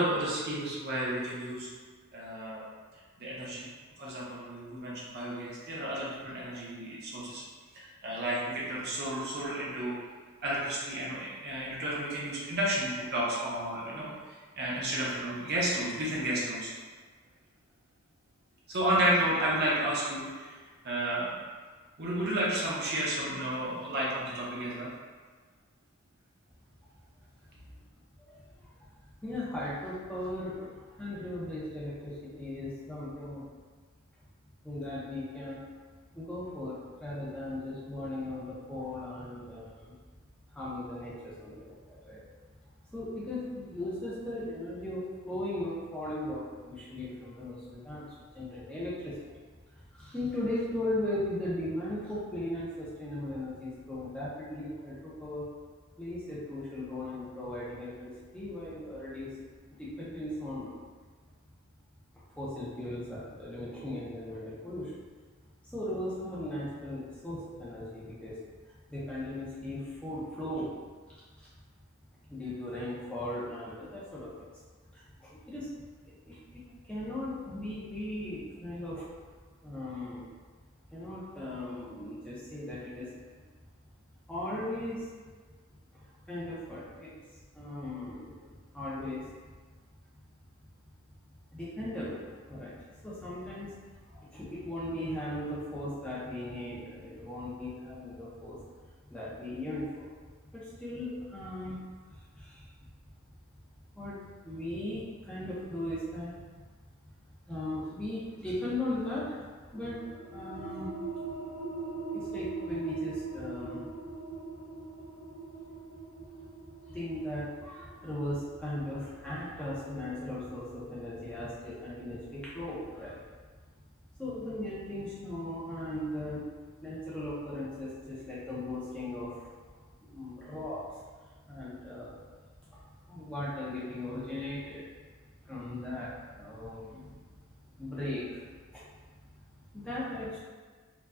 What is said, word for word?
other schemes where we can use uh, the energy. For example, we mentioned biogas. There are other different energy sources, uh, like we get the solar, solar into electricity, and uh, in return we can use induction cooktops, or you know, and instead of you know, gas stoves, built-in gas stoves. So on that note, I would like to ask you, uh, would, would you like to some share some you know, light on the topic as well? Yeah, hydropower and fuel-based electricity is something that we can go for rather than just burning out the coal and uh, harming the nature, something like that, right? So, because it uses the energy of flowing or falling water, usually from the dams to generate electricity. In today's world, where the demand for clean and sustainable energy is growing rapidly, hydropower plays a crucial role in providing electricity while uh, reducing dependence on fossil fuels and limiting environmental pollution. So rivers are a natural source of energy because they continuously fo- flow due to rainfall and that sort of things. It is it, it cannot be, be kind of um, cannot um, just say that it is always kind of what it's um, always dependable, right? So sometimes it, it won't be having the force that we need, it won't be having the force that we yearn for. But still, um, what we kind of do is that uh, we depend on that, but um, it's like when we just um, think that rivers kind of act as a natural source of energy as they continuously flow, right? So the melting snow and the natural occurrences, just like the bursting of mm, rocks and uh, water getting originated from that um, break, that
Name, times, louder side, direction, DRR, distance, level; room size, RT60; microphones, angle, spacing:
voice 1, 0.0-1.7 2.1-2.6 3.2-3.7 4.0-7.4 7.7-10.0 10.4-14.1 14.6-16.7 18.7-20.5 20.8-21.3 22.0-24.9, right 1 dB, 45° right, -6 dB, 0.8 m, -32 dB
voice 2, 29.2-33.4 34.6-35.6 36.1-39.9 40.5-42.2 42.9-49.3 49.9-55.5 56.0-59.3 59.8-60.7 62.3-64.9 65.6-68.4 68.9-70.7 71.1-71.5 72.3-74.5 74.9-75.7 76.0-79.1 79.6-80.3 80.9-83.1 83.4-83.5 84.3-85.1 85.9-87.1 87.5-89.3 91.5-93.8 94.1-98.6 99.1-100.1 100.4-101.8 102.1-102.7 103.9-104.2 104.4-106.7 107.5-110.9 112.1-113.8 116.9-123.2 124.2-126.5 126.8-131.0 131.5-132.3 132.7-132.8 133.1-134.9 135.4-137.1 137.8-138.4 138.7-139.0 139.6-140.4, left 1 dB, 5° left, -9 dB, 0.6 m, -38 dB
sound 1, 109.7-120.9, right 3 dB, 70° left, 0.4 m, -42 dB
4.6 x 2.2 x 2.6 m, 1.5 s
head